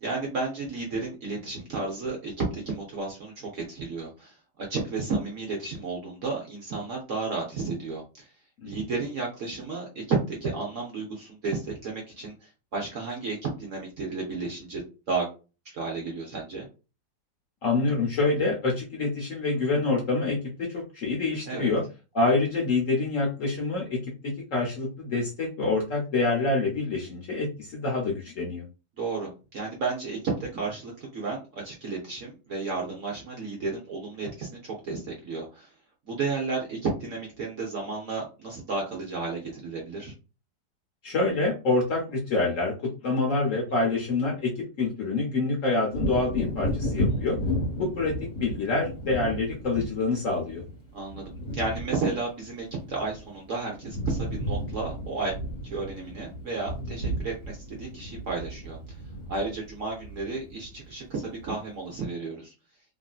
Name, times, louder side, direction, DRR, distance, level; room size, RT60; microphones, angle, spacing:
voice 1, 0.0-4.3 4.7-8.3 8.6-12.3 12.7-15.3 15.7-16.7 21.5-21.7 29.0-29.3 29.5-35.7 36.1-40.1 50.9-55.3 55.7-58.8 59.3-62.5, right 3 dB, 60° right, -1 dB, 0.9 m, -32 dB
voice 2, 17.6-21.8 22.1-28.6 41.0-44.5 44.8-47.4 47.8-50.6, left 3 dB, 60° left, -1 dB, 0.9 m, -26 dB
Wind / Thunder, 45.9-53.5 53.7-61.0 61.4-61.5, equal, 35° left, 1.5 m, -33 dB
3.0 x 2.6 x 2.3 m, 0.31 s
omnidirectional pair, 2.0 m